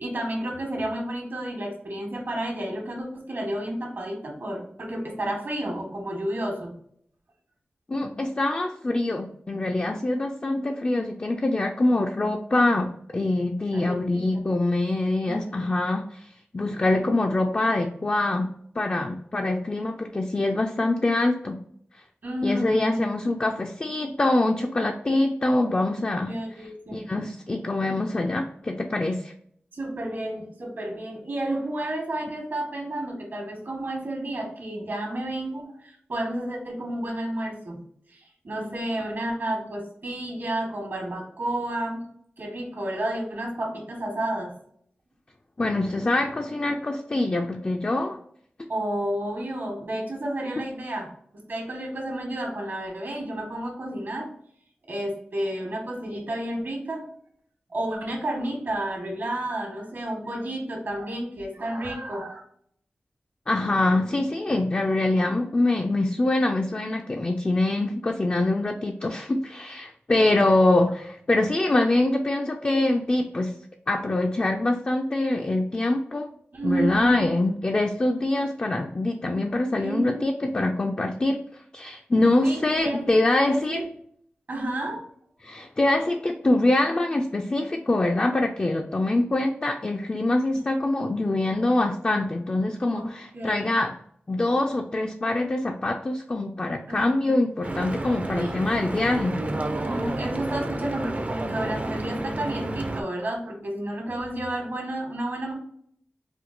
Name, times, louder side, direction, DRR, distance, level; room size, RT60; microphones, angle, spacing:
voice 1, 0.0-6.7 13.7-14.2 15.2-15.6 22.2-23.1 26.2-27.0 29.7-37.8 38.1-42.1 42.4-44.5 48.7-54.3 54.9-57.1 57.7-62.4 76.5-77.3 79.8-80.2 82.4-83.1 83.5-83.9 84.5-85.0 93.0-93.7 96.9-97.4 98.3-98.5 99.7-105.5, right 1 dB, 65° right, 1 dB, 1.1 m, -31 dB
voice 2, 7.9-16.2 16.5-21.6 22.4-26.3 26.9-29.3 45.6-48.2 63.5-73.5 73.9-76.3 76.6-81.4 81.7-83.9 85.4-93.9 94.3-99.3, left 2 dB, 30° left, 2 dB, 0.3 m, -24 dB
Stream / Boat Water vehicle, 97.6-103.0, right 2 dB, 40° right, 0.4 m, -30 dB
4.3 x 2.3 x 2.5 m, 0.65 s
wide cardioid pair, 70°, 4 cm